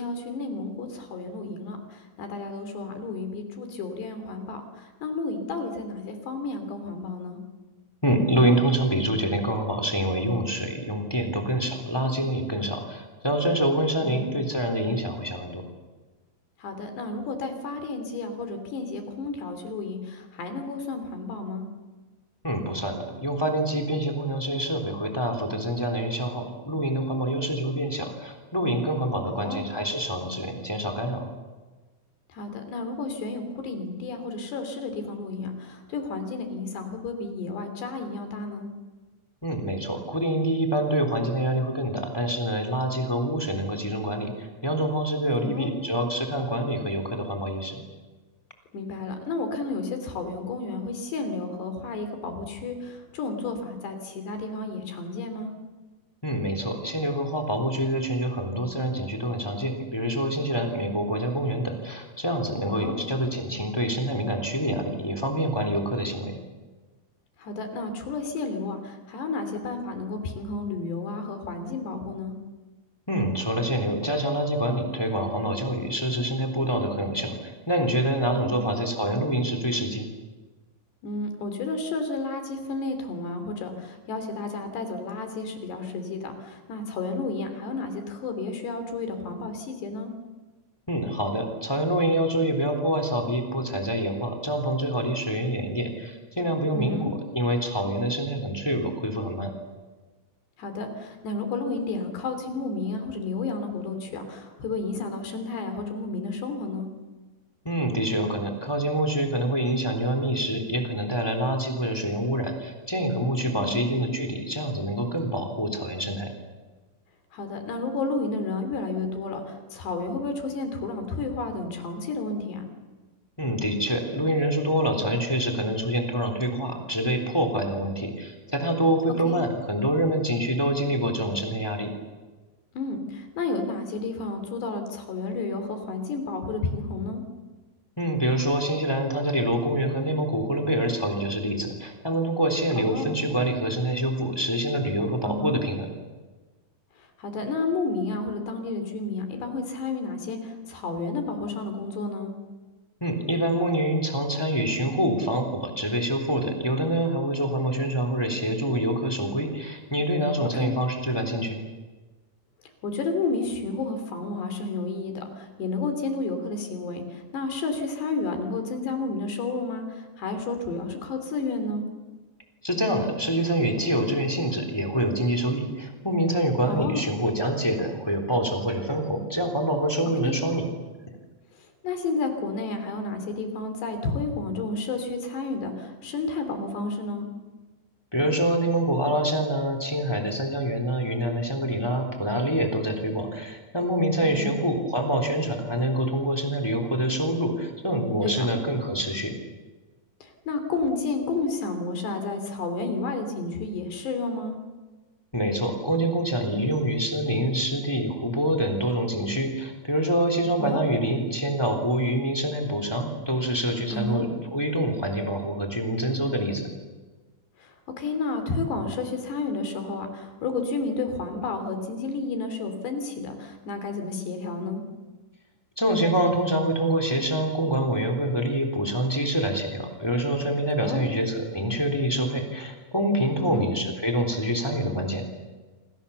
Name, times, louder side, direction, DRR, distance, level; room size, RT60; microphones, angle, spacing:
voice 1, 0.0-7.4 14.0-14.3 16.6-21.7 29.3-29.7 32.3-38.7 45.4-45.8 48.7-55.5 62.6-63.0 67.4-72.4 78.4-78.6 81.0-90.1 96.7-97.1 100.6-106.9 113.5-113.8 117.3-122.7 129.3-129.4 132.7-137.2 142.8-143.1 145.2-145.6 147.0-152.3 160.6-160.7 162.8-171.9 176.7-177.0 180.2-180.4 181.6-187.3 194.2-194.5 198.2-198.5 200.2-204.6 210.6-210.9 213.9-214.2 217.6-224.8 230.8-231.1 233.4-233.7, left 3 dB, 75° left, 7 dB, 5.3 m, -31 dB
voice 2, 8.0-15.7 22.4-31.3 39.4-47.8 56.2-66.4 73.1-80.1 90.9-99.5 107.6-116.3 123.4-131.9 138.0-145.9 153.0-161.6 172.6-180.7 188.1-199.4 205.3-216.7 225.8-235.2, right 1 dB, 5° left, 5 dB, 2.7 m, -26 dB
27.0 x 26.5 x 7.1 m, 1.2 s
omnidirectional pair, 5.0 m